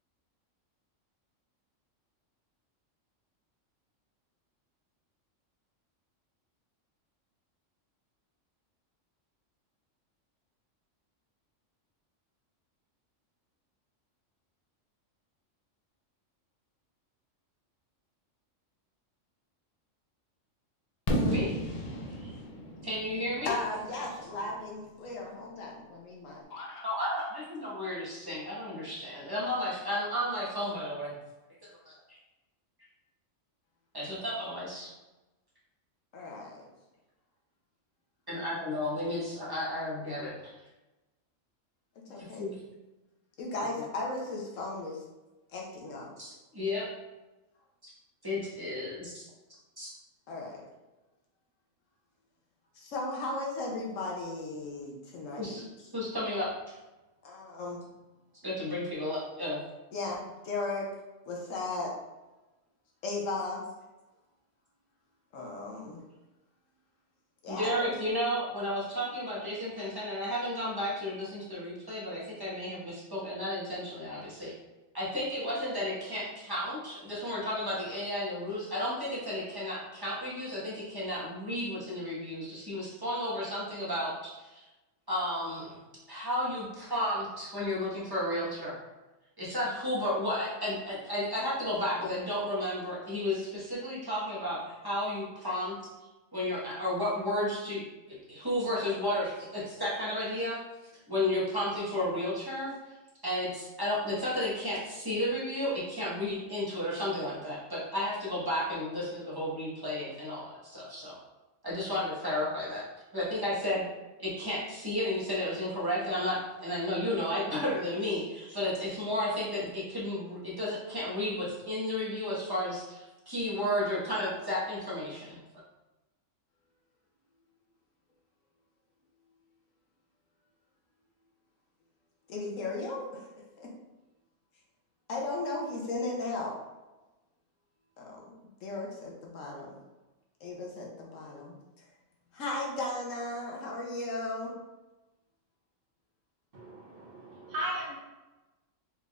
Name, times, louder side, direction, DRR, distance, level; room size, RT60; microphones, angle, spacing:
Fireworks, 21.1-24.9, equal, 45° left, 0.5 m, -33 dB
voice 1, 21.2-21.6 22.2-22.3 22.8-23.6 24.3-24.4 26.8-31.1 31.6-32.2 33.9-34.9 38.3-40.5 42.2-42.6 43.6-43.7 46.2-46.9 47.8-47.9 48.2-49.2 49.8-49.9 55.4-55.6 55.9-56.5 58.4-59.6 67.5-74.5 74.9-84.6 85.1-85.8 86.1-88.8 89.4-95.7 96.3-97.8 98.1-100.6 101.1-102.7 103.2-111.2 111.6-112.8 113.1-113.8 114.2-125.4, left 1 dB, 20° right, -8 dB, 1.3 m, -33 dB
voice 2, 23.5-26.8 36.1-36.7 42.1-42.5 43.4-45.0 45.5-46.1 50.3-50.6 52.8-55.7 57.2-57.8 58.6-58.7 59.9-60.9 61.3-61.9 63.0-63.6 65.3-66.0 67.4-67.9 132.3-133.3 133.6-133.7 135.1-136.5 138.0-138.2 138.6-139.8 140.4-141.8 142.3-144.5, left 2 dB, 75° left, -1 dB, 1.2 m, -36 dB
voice 3, 146.5-147.9, equal, 50° right, -6 dB, 1.2 m, -37 dB
4.3 x 3.7 x 2.5 m, 1.1 s
omnidirectional pair, 1.3 m